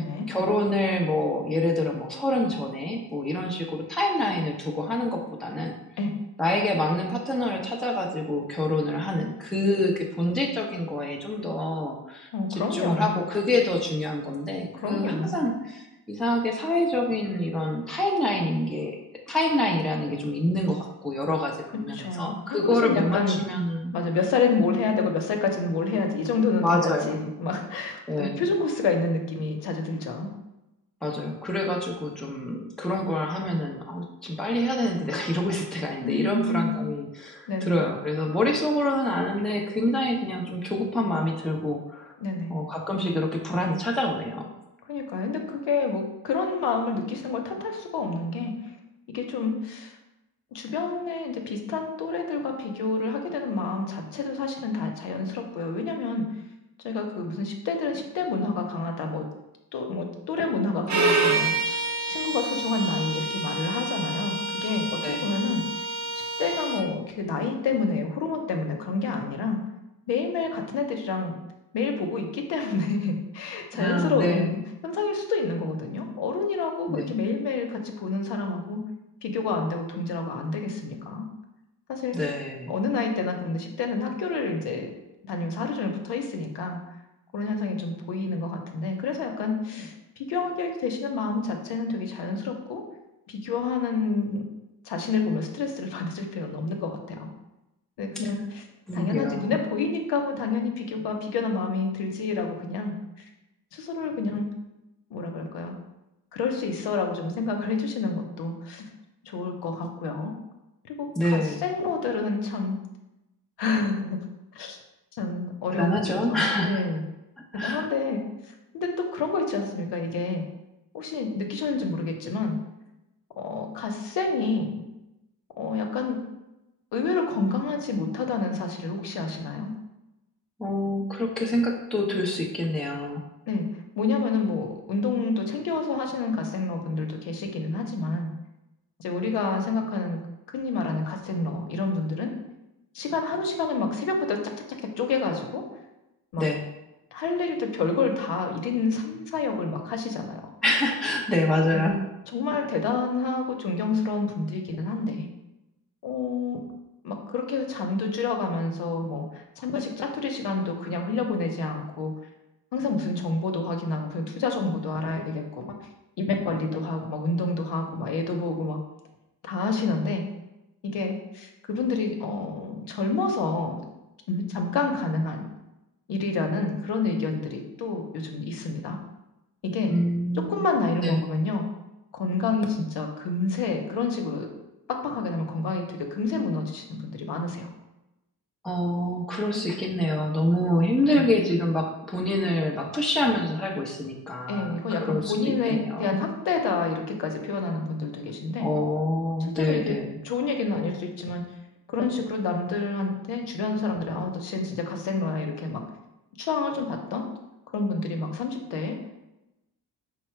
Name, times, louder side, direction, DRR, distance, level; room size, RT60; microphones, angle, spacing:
voice 1, 0.3-5.8 6.4-12.3 12.7-19.0 19.3-23.9 26.6-27.2 28.1-28.4 31.0-42.1 42.5-44.5 65.0-65.2 73.7-74.6 76.9-77.1 82.1-82.7 98.9-99.6 111.2-111.6 115.7-116.8 117.5-117.9 130.6-133.2 146.4-146.7 150.6-152.0 179.9-180.6 181.0-181.2 188.6-196.2 198.6-200.2, left 1 dB, ahead, -1 dB, 0.6 m, -26 dB
voice 2, 12.3-13.2 14.7-15.4 21.9-23.4 23.9-30.3 36.0-36.8 37.5-37.9 42.2-42.5 44.9-48.7 49.1-49.9 50.5-56.3 56.8-59.3 59.7-61.7 62.1-65.6 66.4-69.6 70.1-71.4 71.7-78.8 79.2-81.3 81.9-82.2 82.7-84.9 85.2-86.8 87.3-92.8 93.3-94.4 94.8-97.3 98.0-98.6 98.9-103.0 103.7-104.5 105.1-105.7 106.3-108.9 109.2-110.3 111.0-112.8 113.6-114.2 114.5-114.8 115.1-117.0 117.5-118.2 118.7-120.5 120.9-122.6 123.4-124.8 125.6-126.2 126.9-129.7 133.5-133.7 134.0-138.3 139.0-140.2 140.5-142.3 142.9-144.4 145.0-145.6 146.3-146.5 147.1-150.4 151.7-151.9 152.3-155.3 156.0-156.6 157.0-162.1 162.7-165.7 166.2-168.8 169.4-170.2 170.8-173.8 174.3-175.4 176.1-179.0 179.6-179.9 180.5-181.6 182.2-184.5 184.9-187.7 189.5-189.6 191.1-191.3 194.5-198.7 199.5-200.0 200.2-201.4 201.9-205.8 206.4-207.3 207.7-209.0, left 4 dB, 90° left, 3 dB, 0.8 m, -28 dB
Bowed string instrument, 60.9-66.9, right 2 dB, 45° right, 0.6 m, -28 dB
5.5 x 2.1 x 4.4 m, 0.93 s
cardioid pair, 135°, 40 cm